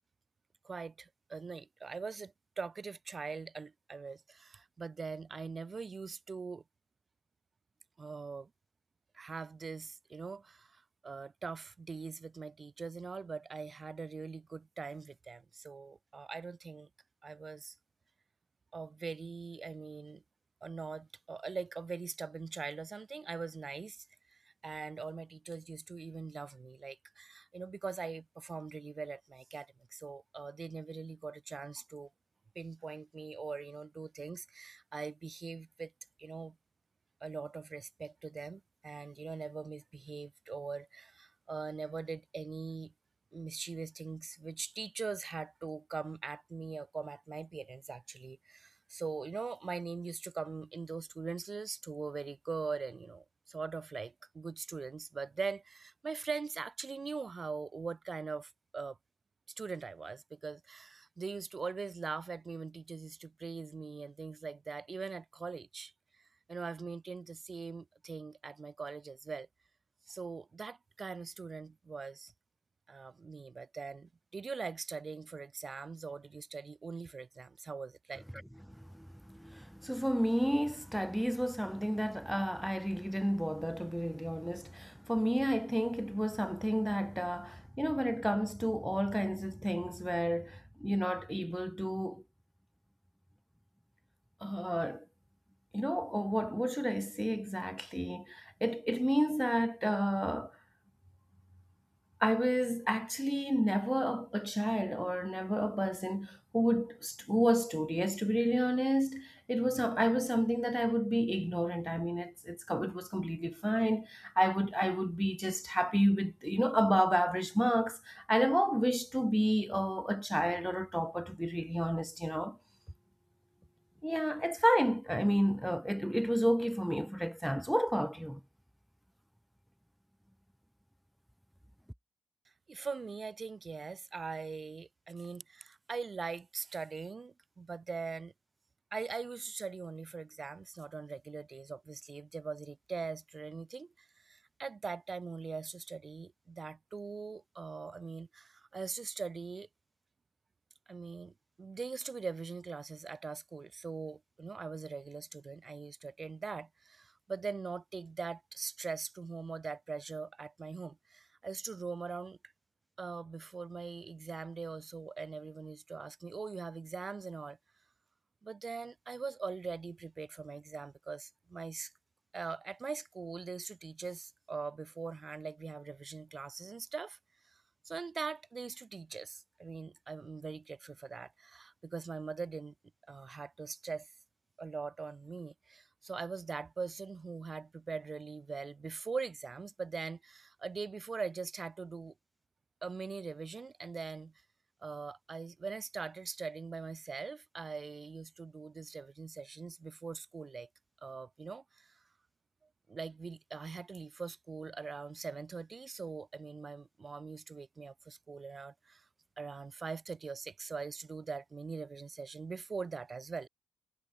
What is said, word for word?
quite uh, no, I was a talkative child. uh, I was, but then I never used to uh, have this, you know, uh, tough days with my teachers and all. But I had a really good time with them. So uh, I don't think I was a very, I mean, a not uh, like a very stubborn child or something. I was nice, and all my teachers used to even love me, like, you know, because I performed really well at my academics. So uh, they never really got a chance to pinpoint me or, you know, do things. I behaved with, you know, a lot of respect to them, and, you know, never misbehaved or uh, never did any mischievous things which teachers had to come at me or come at my parents actually. So, you know, my name used to come in those students list who were very good and, you know, sort of like good students. But then my friends actually knew how what kind of uh, student I was, because they used to always laugh at me when teachers used to praise me and things like that, even at college. You know, I've maintained the same thing at my college as well. So that kind of student was uh, me. But then, did you like studying for exams, or did you study only for exams? How was it like? So for me, studies was something that uh, I really didn't bother, to be really honest. For me, I think it was something that uh, you know when it comes to all kinds of things where you're not able to uh, you know uh, what what should I say exactly? It it means that uh, I was actually never a, a child or never a person who would st- who was studious. To be really honest, it was some, I was something that I would be ignorant. I mean, it's it's co- it was completely fine. I would I would be just happy with, you know, above average marks. I never wished to be a, a child or a topper. To be really honest, you know. Yeah, it's fine. I mean, uh, it it was okay for me for exams. What about you? For me, I think yes. I I mean, I liked studying, but then I, I used to study only for exams, not on regular days. Obviously, if there was any test or anything, at that time only I used to study. That too, uh, I mean, I used to study. I mean, there used to be revision classes at our school. So, you know, I was a regular student. I used to attend that, but then not take that stress to home or that pressure at my home. I used to roam around uh, before my exam day also, and everyone used to ask me, "Oh, you have exams and all." But then I was already prepared for my exam, because my s- uh, at my school they used to teach us uh, beforehand, like we have revision classes and stuff. So in that they used to teach us. I mean, I'm very grateful for that, because my mother didn't uh, had to stress a lot on me. So I was that person who had prepared really well before exams, but then a day before I just had to do a mini revision, and then uh, I when I started studying by myself, I used to do these revision sessions before school, like uh, you know, like we I had to leave for school around seven thirty. So I mean, my mom used to wake me up for school around around five thirty or six. So I used to do that mini revision session before that as well.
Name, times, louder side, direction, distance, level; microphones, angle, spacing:
voice 1, 0.6-6.6 8.0-8.5 9.1-16.9 17.2-17.8 18.7-20.2 20.6-32.1 32.6-35.9 36.2-36.6 37.2-42.9 43.3-59.0 59.6-69.5 70.1-72.3 72.9-78.2 132.7-138.3 138.9-149.7 150.9-162.4 163.0-167.6 168.4-171.9 172.3-177.2 177.5-182.7 183.1-184.1 184.6-192.1 192.8-194.3 194.8-200.7 201.0-202.0 202.9-209.1 209.4-213.5, right 4 dB, 35° right, 2.0 m, -42 dB
voice 2, 78.7-92.2 94.4-95.0 95.7-100.5 102.2-122.6 124.0-128.4, equal, ahead, 1.4 m, -31 dB
cardioid pair, 90°, 0 cm